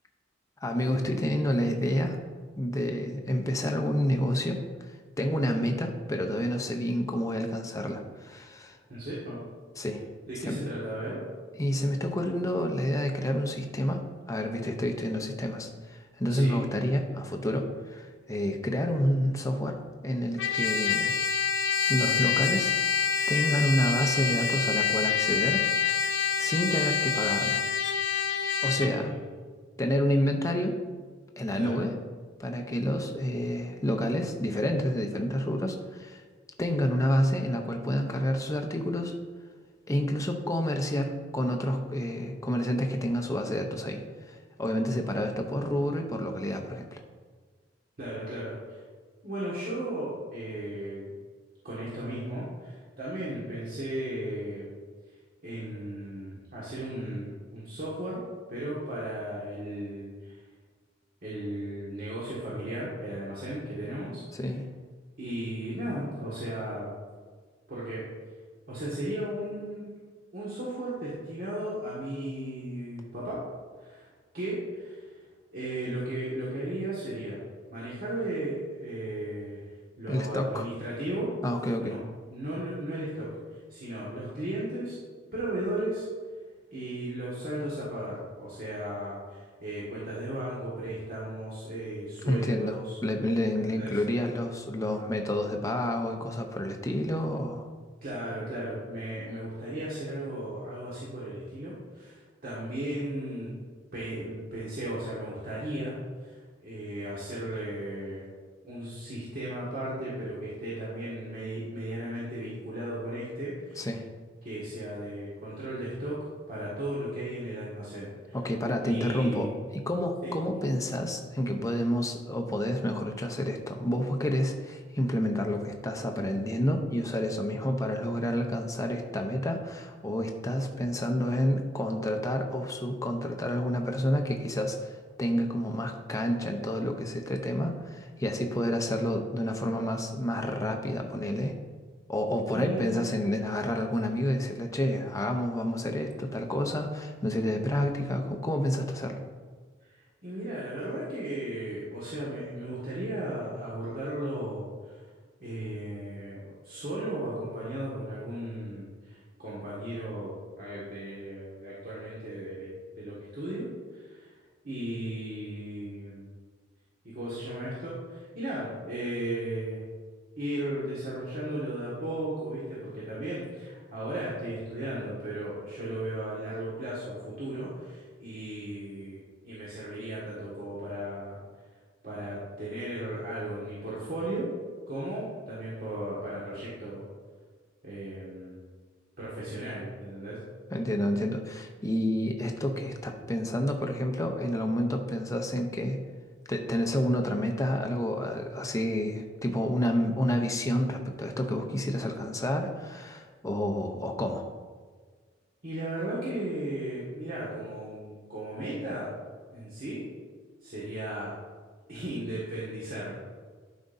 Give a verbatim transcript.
Amigo, estoy teniendo la idea de empezar algún negocio. Tengo una meta, pero todavía no sé bien cómo voy a alcanzarla. Sí, ¿De qué se se- trata? A ver. y se me está ocurriendo la idea de crear un sistema. A ver, viste, estoy estudiando sistemas. Entonces me Sí. gustaría, a futuro, eh, crear un software en el que los locales tengan una base de datos a la cual acceder sin tener que pagarla. O sea, tener un inventario en la nube Claro. para que los eh, locales diferentes de diferentes rubros tengan una base en la cual puedan cargar sus artículos e incluso comerciar con otros eh, comerciantes que tengan su base de datos ahí. Obviamente separado esto por rubro y por localidad, por ejemplo. Claro, claro. Bueno, yo eh, con esto mismo también pensé en hacer un, un software, pero para el, el negocio familiar, el almacén que tenemos. Sí, Y nada, o sea, porque, o sea, sería un, un software destinado a mi papá que Eh, lo que, lo que haría sería manejarle eh, el lo stock. administrativo, Ah, ok, ok. no, no, lo- no el stock, sino los clientes, proveedores y los saldos a pagar, o sea, eh, cuentas de banco, préstamos, eh, Entiendo. sueldos, ¿Le, le- le ¿entendés? incluirías los, los métodos de pago y cosas por el estilo? Claro, claro, me, me gustaría hacer algo, algo así por el estilo. También pe- pensé, o sea, me gustaría eh, hacerle un sistema aparte, pero que esté también medi- medianamente vinculado con este, Sí. que sea de control de stock para todo lo que hay en el almacén. Ok, para, te Y interrumpo. ¿Y cómo, sí, cómo pensás en que podemos, o podés, mejor dicho, hacer esto? ¿Vos, vos querés implementar lo que estás aprendiendo y usar eso mismo para lograr alcanzar esta meta? ¿O estás pensando en contratar o subcontratar a alguna persona que quizás tenga como más cancha en todo lo que es este tema y así poder hacerlo de una forma más, más rápida, ponele? O, o por ahí pensás no, en, en agarrar a algún amigo y decirle, che, hagamos, vamos a hacer esto, tal cosa, no sirve de práctica. ¿Cómo, cómo pensaste hacerlo? y mira, la verdad que, o sea, me, me gustaría abordarlo eh, solo o acompañado con algún compañero eh, de, de actualmente de, de lo que estudio. Y, ¿y cómo se llama esto? Y nada, eh, ir desarrollándolo de a poco, ¿viste? Porque también ahora estoy estudiando, pero yo lo veo a largo plazo, a futuro, y, y me serviría tanto como para, para tener algo en mi portfolio, como también po- para proyecto em, profesional, ¿entendés? Entiendo, entiendo. Y esto que estás pensando, por ejemplo, en algún momento pensás en que te- tenés alguna otra meta, algo eh, así, tipo una, una visión respecto a esto que vos quisieras alcanzar, o, o cómo. Y la verdad que, mira, como, como meta en sí, sería independizarme.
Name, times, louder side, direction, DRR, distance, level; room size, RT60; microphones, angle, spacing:
voice 1, 0.6-2.2 2.6-8.8 9.8-10.0 10.4-10.6 11.6-14.0 14.3-19.8 20.0-21.1 21.9-22.7 23.3-25.6 26.4-27.6 28.6-29.1 29.8-30.8 31.4-31.9 32.4-36.2 36.6-39.1 39.9-47.0 64.3-64.7 80.1-80.7 81.4-82.0 92.3-92.8 93.0-97.7 113.8-114.0 118.3-141.5 142.1-149.2 190.7-196.0 196.5-204.5, equal, 15° left, 3 dB, 0.7 m, -29 dB
voice 2, 8.9-9.4 10.3-11.2 16.3-16.6 28.8-29.2 31.5-31.8 48.0-48.8 49.2-51.1 51.6-54.7 55.4-58.2 58.5-60.4 61.2-64.2 65.2-66.9 67.7-68.1 68.7-69.9 70.3-73.4 73.8-74.1 74.3-75.2 75.5-77.4 77.7-79.6 80.0-81.3 81.8-82.0 82.3-85.0 85.3-86.0 86.7-92.9 93.5-94.0 98.0-103.5 103.9-108.3 108.6-113.9 114.4-118.4 118.8-119.5 120.2-120.3 142.5-143.3 150.2-155.1 155.4-162.7 163.0-164.3 164.6-166.3 167.0-169.8 170.4-181.4 182.0-184.5 184.9-187.0 187.8-188.6 189.2-190.4 205.6-209.1 209.5-210.1 210.6-211.3 211.9-213.2, right 1 dB, 50° right, -8 dB, 1.7 m, -35 dB
Trumpet, 20.4-28.9, left 6 dB, 75° left, 0.6 m, -27 dB
11.5 x 5.2 x 2.6 m, 1.5 s
head